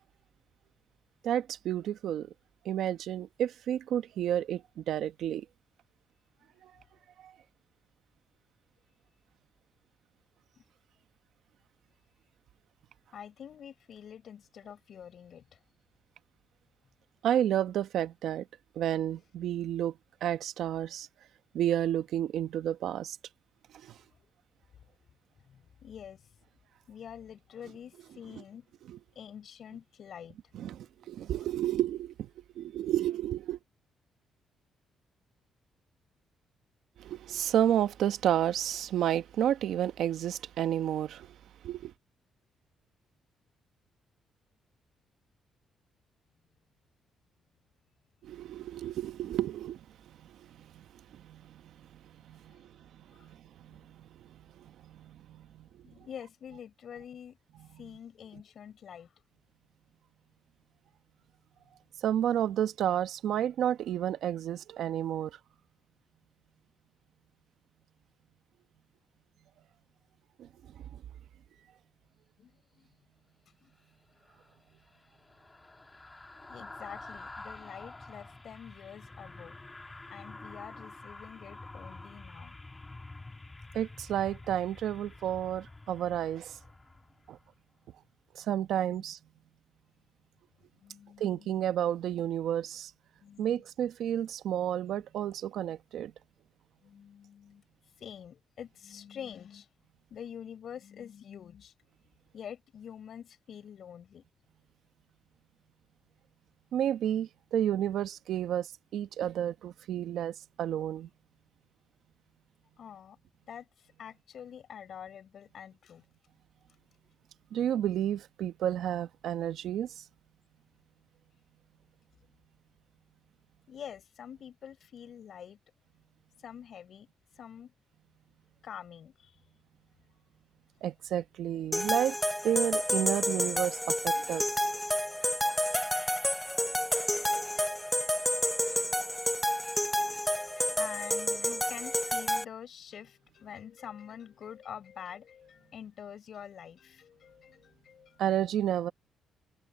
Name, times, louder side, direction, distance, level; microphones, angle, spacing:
voice 1, 1.2-2.3 2.6-5.4 6.6-6.7 7.2-7.3 17.2-18.5 18.7-19.9 20.2-21.1 21.5-23.2 23.7-24.0 28.9-29.0 30.5-32.3 32.5-33.6 37.0-41.4 41.6-41.9 48.2-52.8 53.2-56.1 62.0-65.4 70.4-70.5 70.8-71.0 83.7-86.6 87.3-87.4 88.3-89.2 91.2-92.9 93.4-96.1 106.7-111.1 117.5-120.0 130.8-132.2 132.4-134.7 138.7-138.8 148.2-148.9, right 11 dB, 75° right, 1.2 m, -31 dB
voice 2, 13.1-15.6 25.5-26.2 26.9-28.7 29.2-30.4 52.3-52.7 53.1-53.3 55.8-57.4 57.8-59.1 72.4-73.0 73.6-73.7 76.5-79.6 80.1-82.6 88.8-89.0 90.8-91.6 93.2-93.6 94.9-95.0 96.8-97.6 98.0-99.7 100.1-101.7 102.3-104.2 112.8-113.2 113.5-116.0 116.7-116.9 123.7-125.6 126.4-127.1 127.4-127.7 128.6-129.4 134.1-134.2 134.7-135.5 136.1-139.0 139.5-148.4, left 8 dB, 60° left, 5.7 m, -47 dB
sound 1, 74.2-87.5 87.9-88.1, left 2 dB, 20° left, 3.1 m, -48 dB
sound 2, 131.7-142.4, equal, 5° left, 0.7 m, -30 dB
cardioid pair, 90°, 0 cm